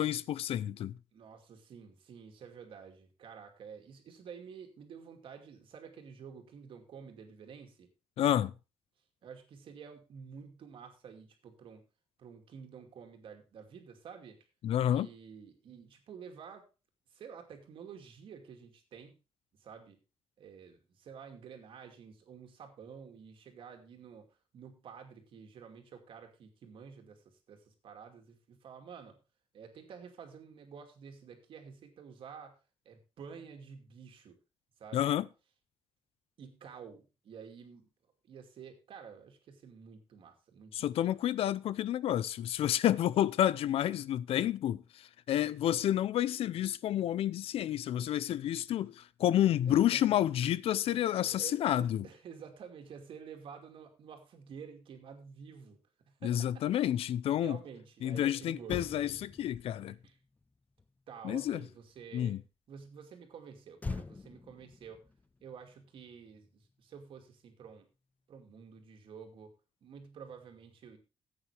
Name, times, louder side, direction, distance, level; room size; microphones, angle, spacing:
voice 1, 0.0-1.0 8.2-8.5 14.6-15.1 34.9-35.3 40.7-52.1 56.2-57.6 58.0-60.0 61.2-61.6 62.1-62.4, left 11 dB, 85° left, 0.5 m, -30 dB
voice 2, 1.1-7.9 9.2-11.8 12.2-14.4 14.8-16.7 17.1-19.1 19.6-20.0 20.4-24.3 24.5-27.2 27.5-29.2 29.5-32.6 32.9-34.4 34.8-35.1 36.4-37.9 38.2-41.1 49.7-50.1 51.2-55.8 56.2-56.6 57.4-58.9 60.0-60.2 61.1-62.3 62.7-65.0 65.4-67.9 68.3-69.5 69.8-71.0, right 6 dB, 65° right, 2.4 m, -50 dB
Motor vehicle (road), 58.6-62.1 63.8-66.4 66.6-66.9, left 3 dB, 15° left, 0.6 m, -45 dB
14.5 x 8.4 x 3.3 m
wide cardioid pair, 175°, 10 cm